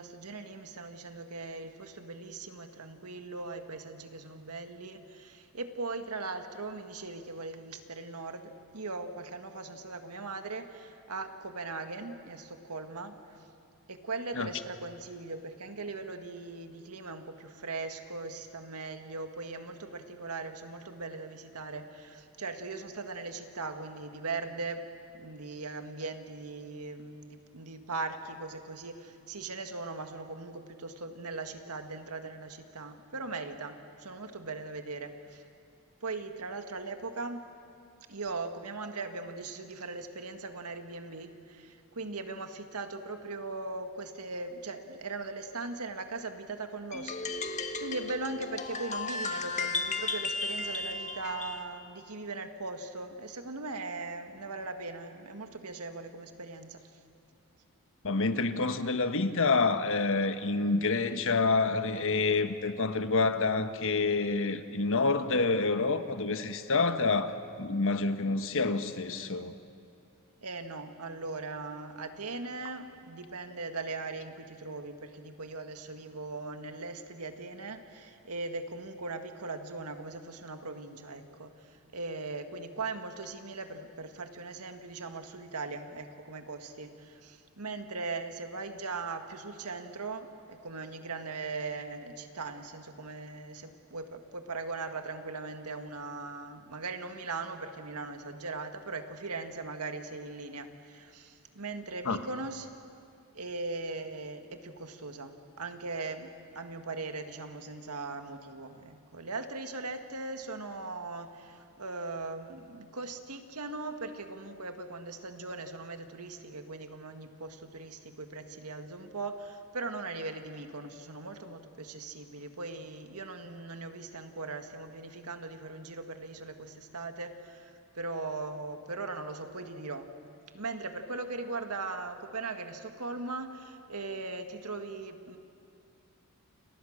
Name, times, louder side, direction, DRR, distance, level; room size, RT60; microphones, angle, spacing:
voice 1, 0.0-13.2 13.9-24.9 25.1-35.4 36.0-37.4 38.1-56.8 70.4-102.7 103.3-130.1 130.5-135.4, right 3 dB, 85° right, 7 dB, 1.9 m, -39 dB
sound 1, 46.9-51.7, left 3 dB, 35° left, 1.4 m, -35 dB
voice 2, 58.0-67.3 67.6-69.5 102.0-102.2, left 3 dB, 65° left, 9 dB, 1.3 m, -28 dB
29.5 x 28.0 x 6.6 m, 2.5 s
head